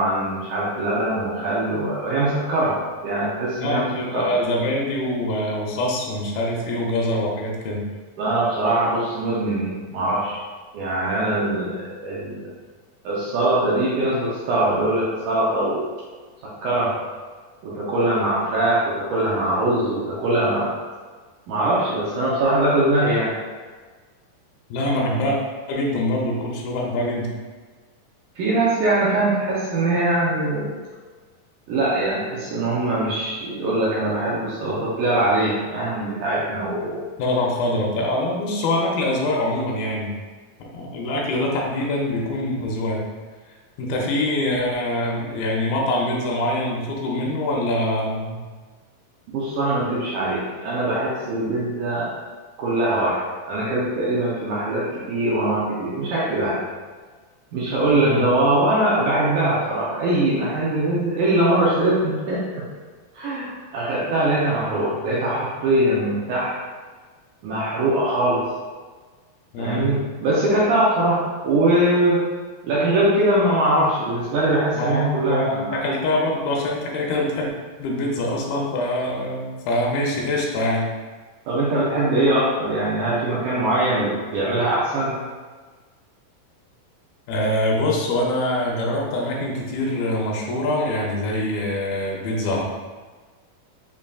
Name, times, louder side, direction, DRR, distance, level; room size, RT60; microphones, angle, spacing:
voice 1, 0.0-4.3 8.2-10.4 10.7-12.5 13.0-15.9 16.4-16.9 17.6-20.7 21.5-23.4 28.4-30.7 31.7-37.0 49.3-52.1 52.6-56.6 57.5-62.6 63.1-66.5 67.4-68.4 69.6-72.2 72.6-75.8 81.5-85.2, right 1 dB, 75° right, -6 dB, 2.0 m, -22 dB
voice 2, 3.6-7.9 24.7-25.4 25.7-27.3 37.2-40.1 40.7-43.1 43.8-48.4 57.9-58.2 69.5-69.9 74.7-77.5 77.8-80.9 87.3-92.6, left 1 dB, 80° left, -1 dB, 2.4 m, -24 dB
7.2 x 2.9 x 2.3 m, 1.4 s
omnidirectional pair, 4.2 m